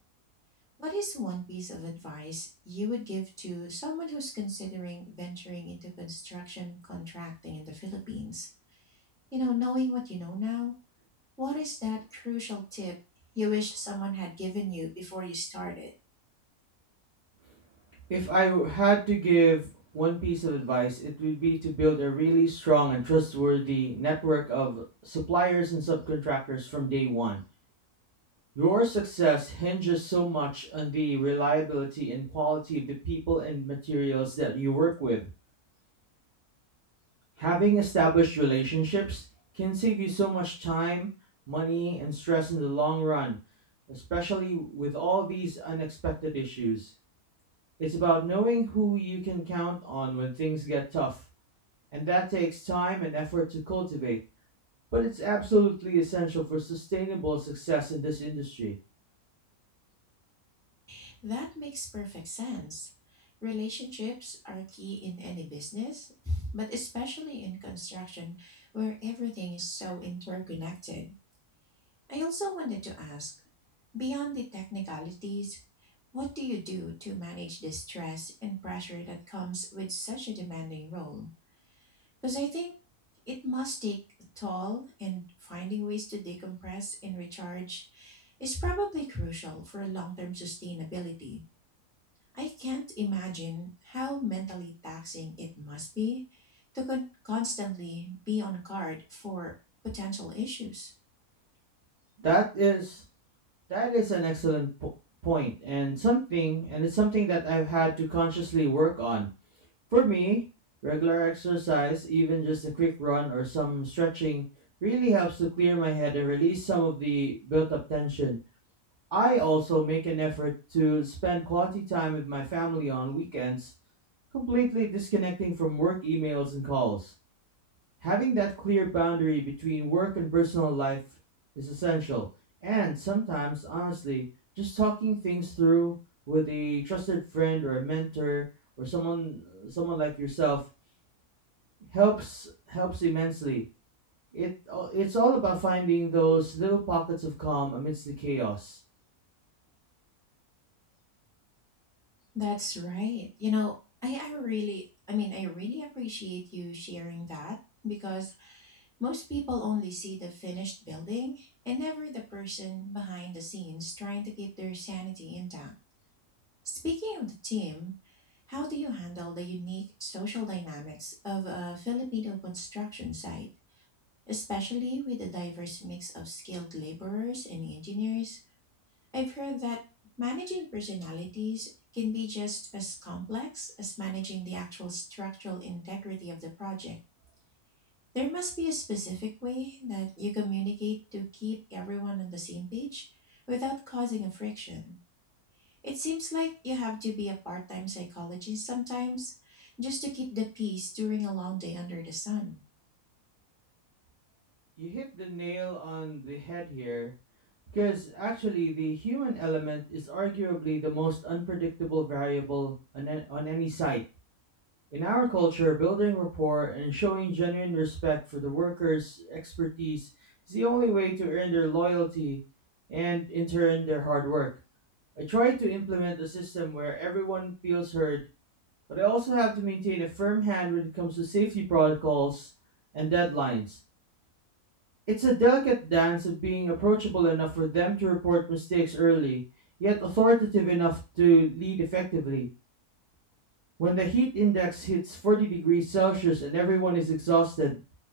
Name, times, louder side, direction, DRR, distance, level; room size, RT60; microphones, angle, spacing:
voice 1, 0.8-8.5 9.3-10.7 11.4-12.9 13.3-15.9 60.9-62.9 63.4-71.1 72.1-73.3 73.9-75.6 76.1-81.3 82.2-82.7 83.3-84.0 84.4-91.4 92.3-96.2 96.7-99.5 99.9-100.9 152.3-153.7 154.0-157.6 157.8-165.7 166.6-167.9 168.5-173.5 174.3-178.4 179.1-179.8 180.2-186.9 188.1-193.0 193.3-194.9 195.8-202.6, left 2 dB, 5° left, -4 dB, 0.5 m, -35 dB
voice 2, 18.1-19.7 19.9-27.4 28.6-35.3 37.4-39.2 39.5-41.1 41.5-43.4 43.9-46.9 47.8-51.1 51.9-54.2 54.9-58.7 102.2-103.0 103.7-104.7 105.2-109.3 109.9-110.4 110.8-114.4 114.8-118.4 119.1-123.7 124.3-127.1 128.0-131.0 131.6-132.3 132.6-134.2 134.6-135.9 136.3-138.4 138.8-140.6 141.9-143.6 144.3-148.8 204.8-207.1 207.7-214.0 214.9-220.1 220.5-222.4 222.9-224.5 225.2-228.2 228.9-232.5 232.9-233.8 235.1-239.4 239.8-242.5 243.8-247.8, right 3 dB, 65° right, -4 dB, 0.4 m, -27 dB
2.4 x 2.2 x 2.5 m, 0.30 s
omnidirectional pair, 1.6 m